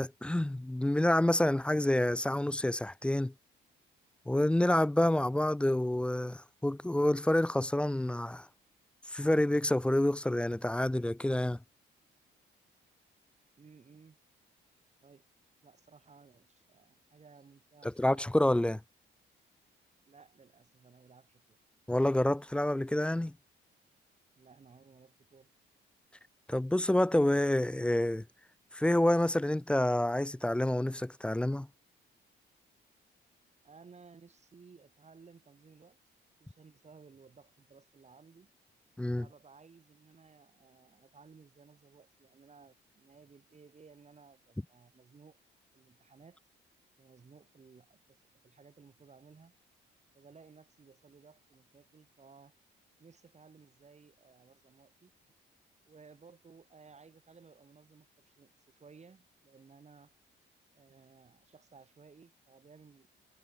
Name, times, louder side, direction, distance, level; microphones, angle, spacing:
voice 1, 0.0-3.3 4.3-8.5 9.1-11.6 18.0-18.8 21.9-23.3 26.5-28.2 28.7-31.7 39.0-39.3, left 1 dB, 5° left, 0.3 m, -28 dB
voice 2, 13.6-14.2 15.0-15.3 15.6-18.2 20.1-21.6 24.3-25.5 33.6-36.0 36.4-38.5 39.2-45.4 45.7-46.4 47.0-49.5 50.1-52.5 53.0-55.1 55.9-60.1 60.7-63.1, right 5 dB, 35° right, 4.1 m, -58 dB
cardioid pair, 90°, 20 cm